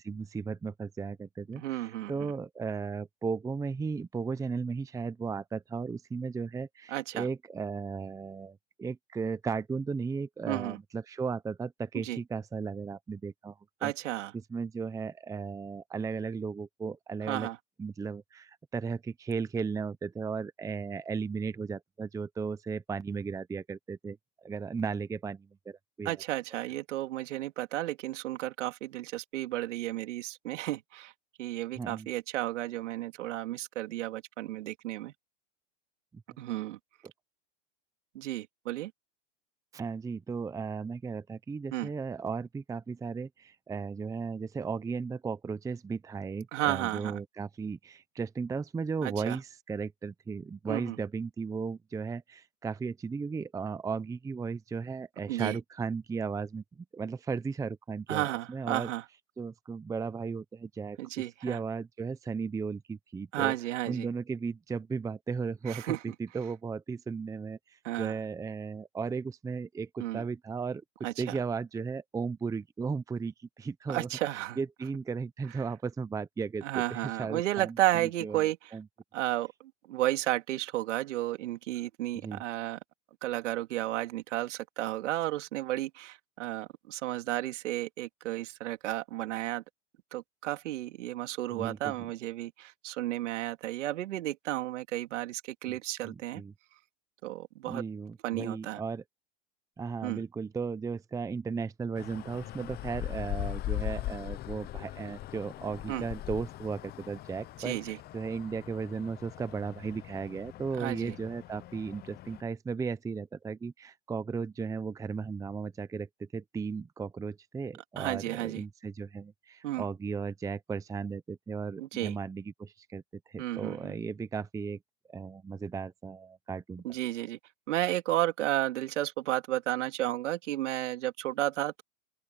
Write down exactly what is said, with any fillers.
किसी मुसीबत में फँस जाया करते थे। हुँ, हुँ, तो हुँ। अ, पोगो में ही पोगो चैनल में ही शायद वो आता था और उसी में जो है अच्छा। एक अ, एक कार्टून तो नहीं एक हुँ, अ, हुँ। मतलब शो आता था जी। तकेशी कासल अगर आपने देखा हो तो। अच्छा। इसमें जो है अ, अलग-अलग लोगों को हाँ, अलग-अलग हाँ। मतलब तरह के खेल खेलने होते थे और ए एलिमिनेट हो जाता था जो तो उसे पानी में गिरा दिया करते थे। अगर नाले के पानी में अगर आपको याद अच्छा, अच्छा, ये तो मुझे नहीं पता लेकिन सुनकर काफ़ी दिलचस्पी बढ़ रही है मेरी इसमें कि ये भी हाँ। काफ़ी अच्छा होगा जो मैंने थोड़ा मिस कर दिया बचपन में देखने में। हुँ। जी, बोलिए। हाँ जी, तो अ, मैं कह रहा था कि हुँ। जैसे अ, और भी काफ़ी सारे अ, जो है जैसे ऑगी एंड द कॉकरोचेस भी था एक हाँ, अ, हाँ, हाँ। जो काफ़ी इंटरेस्टिंग था। उसमें जो अच्छा। वॉइस कैरेक्टर थे, हुँ, वॉइस हुँ। डबिंग थी वो जो है काफ़ी अच्छी थी क्योंकि अ, ऑगी की वॉइस जो है अ, जी। शाहरुख खान की आवाज़ में थी मतलब फर्ज़ी शाहरुख खान की हाँ, आवाज़ हाँ। में हाँ, और हाँ। जो उसका बड़ा भाई होता है जैक जी, उसकी हाँ। आवाज़ जो है सनी देओल की थी। तो हाँ जी, हाँ उन जी। दोनों के बीच जब भी बातें हो हुआ करती थी तो वो बहुत ही सुनने में जो हाँ। है अ, और एक उसमें एक कुत्ता हुँ। भी था और कुत्ते की अच्छा। आवाज़ जो है ओमपुरी ओमपुरी की थी तो अच्छा। ये तीन कैरेक्टर जब आपस में बात किया करते हाँ, थे हाँ। शाहरुख मुझे खान लगता है सनी कि देओल कोई और ओमपुरी। अ, वॉइस आर्टिस्ट होगा जो इनकी इतनी जी। अ, कलाकारों की आवाज़ निकाल सकता होगा और उसने बड़ी अ, समझदारी से एक इस तरह का बनाया तो काफ़ी ये मशहूर हुआ था। बिल्कुल, बिल्कुल। मुझे भी सुनने में आया था ये अभी भी देखता हूँ मैं कई बार इसके हुँ, क्लिप्स हुँ, चलते हैं, जी। तो बहुत जी, वो फ़नी वही होता है। और हाँ, हाँ, हुँ। बिल्कुल, तो जो इसका इंटरनेशनल वर्ज़न था उसमें तो ख़ैर अ, जो है अ, वो भा अ, जो ऑगी हुँ। का दोस्त हुआ करता था जैक पर जी, जी। जो है इंडिया के वर्ज़न में उसे उसका बड़ा भाई दिखाया गया है। तो हाँ ये जी। जो है काफ़ी इंटरेस्टिंग था। इसमें भी ऐसे ही रहता था कि कॉकरोच जो है वो घर में हंगामा मचा के रखते थे। तीन कॉकरोच थे अ, हाँ जी, और हाँ जी। इनसे जो है हुँ। ऑगी और जैक परेशान रहते थे और इन्हें जी। मारने की कोशिश करते थे। हुँ, तो हुँ, अ, हुँ। ये भी काफ़ी एक अ, मज़ेदार सा कार्टून था। जी, जी, जी। मैं एक और क दिलचस्प बात बताना चाहूँगा कि मैं जब छोटा था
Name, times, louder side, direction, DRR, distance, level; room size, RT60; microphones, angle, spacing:
voice 1, 0.0-13.9 14.3-17.5 17.8-26.2 31.8-32.1 36.1-36.2 39.7-58.9 59.4-63.5 63.9-74.1 74.6-78.9 82.2-82.4 91.5-91.9 95.7-95.8 96.0-96.5 97.7-99.0 99.8-123.0 123.3-124.8 125.1-126.8, right 5 dB, 10° right, 0.7 m, -36 dB
voice 2, 1.5-2.3 6.9-7.3 10.5-10.8 11.9-12.2 13.8-14.3 17.3-17.6 26.0-31.1 31.4-35.1 36.4-36.8 38.1-38.9 41.7-41.9 46.5-47.2 49.0-49.4 50.7-51.0 55.3-55.6 58.1-59.0 61.0-61.6 63.3-64.1 65.7-66.0 67.8-68.1 70.0-70.2 71.0-71.4 73.9-74.6 76.6-78.6 79.1-79.5 79.9-82.8 83.2-89.6 90.1-96.4 97.2-97.8 98.2-98.8 100.0-100.2 105.9-106.0 107.6-108.0 110.7-111.1 118.0-118.6 119.6-119.8 121.8-122.1 123.4-123.9 126.8-127.4 127.7-131.8, right 15 dB, 75° right, 3.1 m, -33 dB
sound 1, 102.0-112.4, left 15 dB, 25° left, 0.7 m, -40 dB
open air
hypercardioid pair, 130°, 36 cm